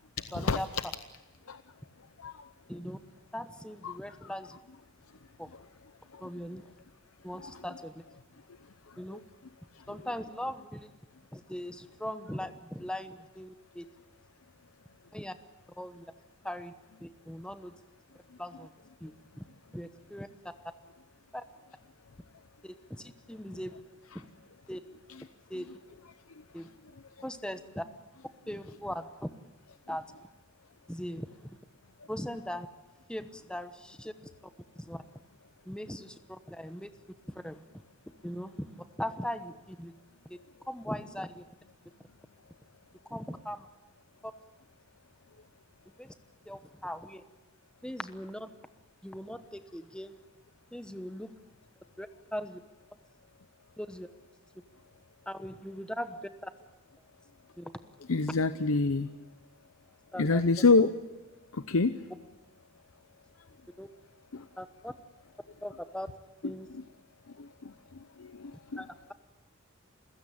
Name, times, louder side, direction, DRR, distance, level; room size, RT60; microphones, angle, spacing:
voice 1, 0.3-0.7 2.7-3.0 3.3-4.6 5.4-5.5 6.2-6.7 7.2-8.0 9.0-9.2 9.9-10.9 11.3-13.8 15.1-15.4 15.8-16.1 16.4-16.7 17.0-17.8 18.4-18.7 19.0-19.1 19.4-19.5 19.7-20.5 21.3-21.4 22.6-23.8 24.1-24.3 24.7-24.8 25.5-25.7 26.5-26.7 27.2-27.9 28.5-29.3 29.9-30.1 30.9-31.3 32.1-32.7 33.1-34.3 34.8-35.0 35.7-36.9 37.3-37.6 38.2-39.9 40.3-40.4 40.7-41.4 43.1-43.7 44.2-44.3 46.0-46.1 46.5-47.2 47.8-48.5 49.0-50.2 50.7-51.3 52.0-52.6 53.8-54.1 55.3-56.5 57.6-57.7 60.1-60.5 63.8-63.9 64.6-64.9 65.6-66.1 66.4-66.7 68.8-69.1, equal, 5° left, 10 dB, 1.0 m, -39 dB
voice 2, 58.1-59.1 60.2-60.9 61.7-61.9 64.3-64.4 67.4-67.5 68.2-68.5, left 3 dB, 85° left, 11 dB, 0.8 m, -25 dB
28.5 x 16.0 x 8.7 m, 1.2 s
head